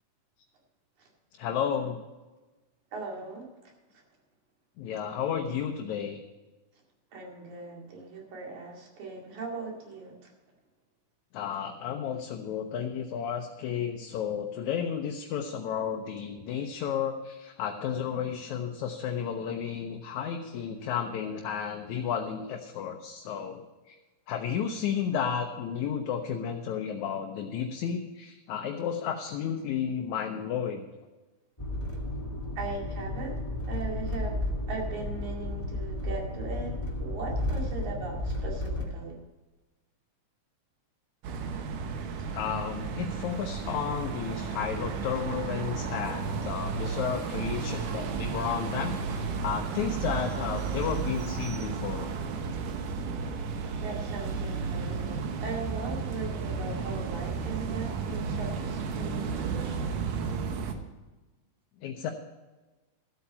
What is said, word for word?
Hello. Hello, Yeah, how are you today? I'm good. Thank you for asking. How about you? Uh, I'm also good. Thank you for asking. So today we'll discuss about the nature, uh, conservation, sustainable living, hiking, camping, and rewilding efforts. So have you seen that new documentary about the deep sea? Uh, it was absolutely mind-blowing. I haven't. I have. I've been meaning to get to it. What was it about specifically? Um, it focused on the hydrothermal vents and the bizarre creatures that live around them, uh, things that have never been seen before. That sounds incredible. I love learning about how life can adapt in such extreme conditions. Exactly.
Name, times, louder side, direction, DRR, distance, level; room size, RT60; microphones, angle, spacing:
voice 1, 1.4-2.0 4.8-6.2 11.3-24.0 24.3-30.9 42.3-52.1 61.8-62.1, left 8 dB, 75° left, 3 dB, 2.2 m, -32 dB
voice 2, 2.9-3.7 7.1-10.3 32.6-33.4 33.7-34.4 34.7-36.7 37.0-39.2 53.8-60.2, right 3 dB, 70° right, 0 dB, 3.7 m, -39 dB
sound 1, 31.6-38.8, left 1 dB, 15° left, 1.0 m, -33 dB
sound 2, 41.2-60.7, right 5 dB, 85° right, 2.7 m, -33 dB
13.0 x 8.6 x 5.5 m, 1.2 s
omnidirectional pair, 3.6 m